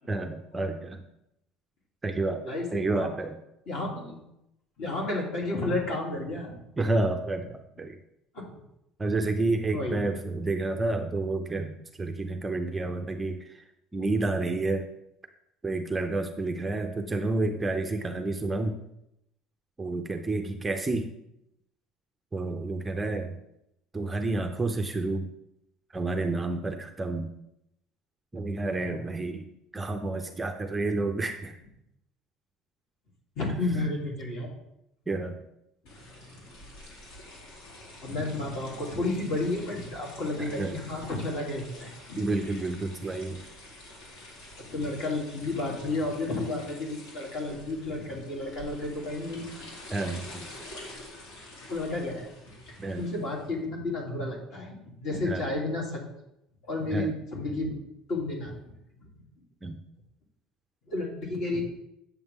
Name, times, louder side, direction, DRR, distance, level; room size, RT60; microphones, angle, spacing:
voice 1, 0.1-1.0 2.0-2.4 2.7-3.4 6.8-8.0 9.0-11.7 12.0-13.6 13.9-14.9 15.6-18.8 19.8-21.1 22.3-23.4 23.9-25.3 25.9-27.3 28.3-29.5 29.7-31.6 35.1-35.4 40.4-40.8 42.2-43.4 49.9-50.5 52.8-53.0 55.3-55.5 56.9-57.1 59.6-59.8, right 2 dB, 10° right, 5 dB, 0.5 m, -30 dB
voice 2, 2.4-3.1 3.7-4.2 4.8-6.6 8.3-8.5 9.7-10.1 28.8-29.0 33.4-34.5 38.0-42.6 44.6-49.5 51.7-52.3 52.7-56.0 56.7-57.7 58.1-58.5 59.0-59.1 60.9-61.6, left 2 dB, 50° left, -2 dB, 2.8 m, -32 dB
sound 1, 35.9-53.5, left 1 dB, 85° left, 3.2 m, -47 dB
9.2 x 7.1 x 3.6 m, 0.82 s
cardioid pair, 160°, 0 cm